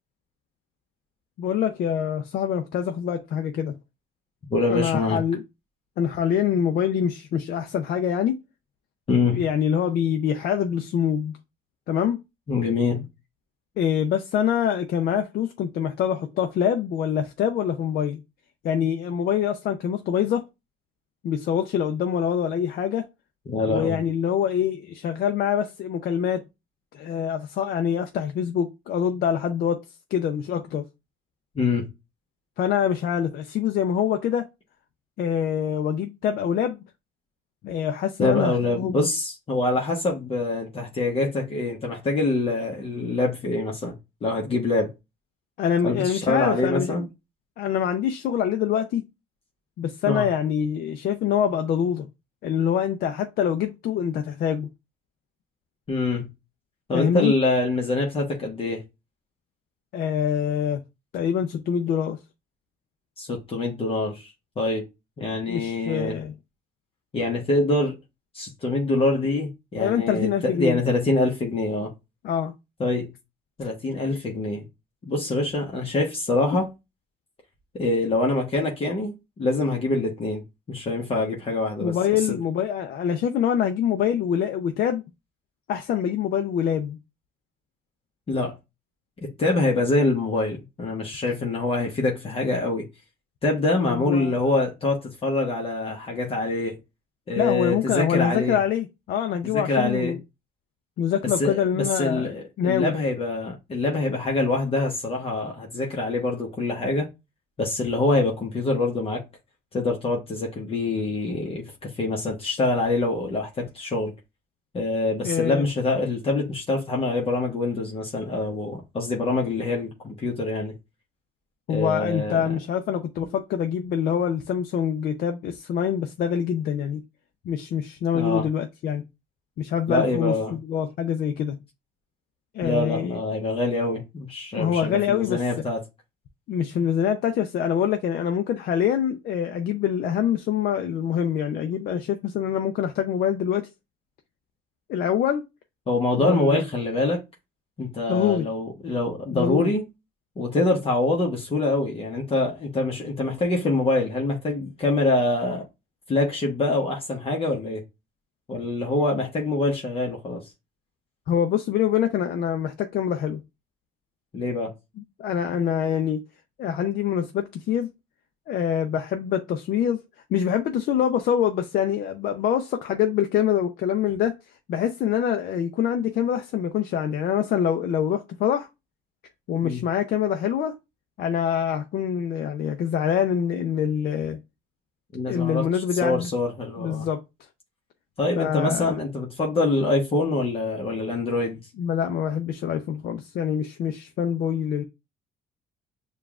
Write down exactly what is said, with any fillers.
بقول لك يا صاحبي، انا كنت عايز اخد رايك في حاجه كده. قول يا باشا انا معاك. حال انا حاليا موبايلي مش مش احسن حاجه يعني. امم يعني اللي هو بي... بيحارب للصمود. تمام. جميل. إيه، بس انا كان معايا فلوس، كنت محتاج احطها في لاب ولا في تاب ولا في موبايل. يعني موبايلي اصلا كاميرته بايظه، ما بيصورش لا قدام ولا ورا ولا اي حاجه. لا لا. ويعني اللي هو ايه شغال معاه بس مكالمات. آه، أتص... يعني افتح الفيسبوك ارد على حد واتس كده مش اكتر. امم فانا مش عارف اسيبه زي ما هو كده، آه، واجيب تاب او لاب. آه، حاسس ان لاب انا او لاب، هختاره. بص هو على حسب آه، انت احتياجاتك ايه، انت محتاج ال- اللاب في ايه مثلا لو هتجيب لاب. انا م- هل انا مش بتشتغل عارف، عليه انا مش مثلا؟ انا ما عنديش شغل عليه دلوقتي. بس انا اه. يعني شايف ان هو بقى ضرورة، اللي هو انت حتى لو جبته انت هتحتاجه. امم طب انت فاهمني. ال- الميزانية بتاعتك قد ايه؟ آه، تقريبا ستمية دولار. ستمية دولار، طيب مش يعني. آه يعني تقدر ستمية دولار دي تقريبا يعني ت- تلاتين الف يعني جنيه. تلاتين ألف جنيه، اه. اه. طيب، تلاتين ألف جنيه. بص يا باشا، أنا شايف الصراحة إيه، لو انا مكانك يعني لازم هجيب الاتنين، مش هينفع اجيب حاجة واحدة بس موبايل اصل. موبايل انا شايف ان هو انا هجيب موبايل ولا وتاب احسن ما اجيب موبايل ولاب. لا، التاب هيبقى زي الموبايل، انا مش شايف ان هو هيفيدك في حاجة قوي. التاب ده ما معمول اللي هو هو تقعد تتفرج على حاجات عليه، لا، هو انا إيه، ممكن هو تذاكر انا هذاكر عليه. عليه. اه، انا هجيبه تذاكر عشان عليه. مذاكرة بس وكده، لان بس انا ال- اللاب ناوي. هيبقى اللاب هيبقى حاجة لوحدها الصراحة، هتذاكر عليه برضو كل حاجة. بس اللي هو هيبقى كمبيوتر برضو معاك، تقدر تقعد تذاكر بيه في كافيه مثلا، تشتغل عليه لو لو احتجت شغل. آه، بس اللاب آه، مش هتع... التابلت مش هتعرف تحمل عليه برامج ويندوز مثلا، او قصدي برامج اللي هي الكمبيوتر يعني. هو انت مش آه، عارف، انا كنت بفكر اجيب اللي هو السامسونج تاب اس تسعة، بس ده غالي جدا يعني. مش مش ناوي اجيبه اه. دلوقتي يعني. مش عارف بقى لا الف ونص يبقى دولار حاجه زي كده. لا لا لا، آه. هيبقى غالي أوي، مش ما هو مش هيبقى في غالي قوي الميزانية بس بتاعتك. مش في الميزانيه بتاعتي. بس انا بقول لك يعني انا ممكن حاليا آه، اجيب الاهم ثم المهم. يعني اجيب، انا شايف مثلا ان انا ممكن احتاج موبايل دلوقتي الاول. هو موضوع الموبايل خلي بالك انت، وضروري. لو لو ضروري. ضروري وتقدر تعوضه بسهولة قوي يعني. انت انت مش انت محتاج ايه في الموبايل؟ هل محتاج كاميرا فلاج شيب بقى واحسن حاجة ولا ايه؟ ولا اللي هو محتاج موبايل شغال وخلاص؟ هو بص، بيني وبينك انا انا محتاج كاميرا حلوه. ليه بقى؟ انا انا يعني عندي مناسبات كتير. أه، بحب التصوير. مش بحب التصوير اللي هو بصور بس، يعني ب- بوثق حاجات بالكاميرا والكلام من ده. بحس ان انا يكون عندي كاميرا احسن ما يكونش عندي. يعني انا مثلا لو لو رحت فرح ومش مم. معايا كاميرا حلوة، انا هكون يعني زعلان ان ان ال- الناس ما ان عرفتش المناسبة دي تصور عدت. صور حلوة. بالظبط. طيب انت مثلا، فما انت بتفضل الايفون ولا ولا الاندرويد؟ لا، ما بحبش الايفون خالص يعني. مش مش فان بوي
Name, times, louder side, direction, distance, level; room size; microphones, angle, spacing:
voice 1, 1.4-3.7 4.7-5.4 6.0-8.4 9.3-11.3 11.9-12.2 13.8-18.2 18.6-20.4 21.2-23.1 23.7-26.4 26.9-29.8 30.1-30.8 32.6-34.5 35.2-36.8 37.6-39.1 45.6-47.1 47.6-49.0 49.8-52.1 52.4-54.7 56.9-57.3 59.9-60.8 61.1-62.2 65.5-66.3 69.8-70.8 72.2-72.5 81.8-85.0 85.7-87.0 93.8-94.4 97.4-100.2 101.0-102.9 115.2-115.6 121.7-127.0 127.4-129.0 129.6-131.6 132.5-133.2 134.6-135.4 136.5-143.7 144.9-145.4 146.1-146.6 148.1-148.5 149.3-149.7 161.3-163.4 165.2-166.2 166.6-167.9 168.5-170.0 170.3-174.4 174.7-178.7 179.5-180.7 181.2-184.4 185.3-186.3 186.8-187.2 188.4-189.0 191.8-194.8, left 9 dB, 60° left, 0.5 m, -25 dB
voice 2, 4.5-5.2 9.1-9.5 12.5-13.1 23.5-24.0 31.5-31.9 38.2-43.9 44.2-44.9 45.8-47.1 50.1-50.3 55.9-56.3 56.9-58.8 63.2-64.8 65.2-66.2 67.1-68.0 68.3-71.9 72.8-73.1 73.6-74.6 75.1-76.7 77.7-82.4 88.3-88.5 89.2-92.9 93.4-96.8 97.3-98.6 99.4-100.2 101.4-107.1 107.6-109.2 109.7-114.1 114.7-120.7 121.7-122.4 128.1-128.5 129.9-130.6 132.6-135.8 145.9-147.2 147.8-149.8 150.4-155.6 156.1-157.8 158.5-160.4 164.3-164.7 179.6-179.8 185.1-187.1 188.2-191.7, left 2 dB, 35° left, 0.9 m, -25 dB
6.7 x 2.4 x 2.3 m
cardioid pair, 110°, 17 cm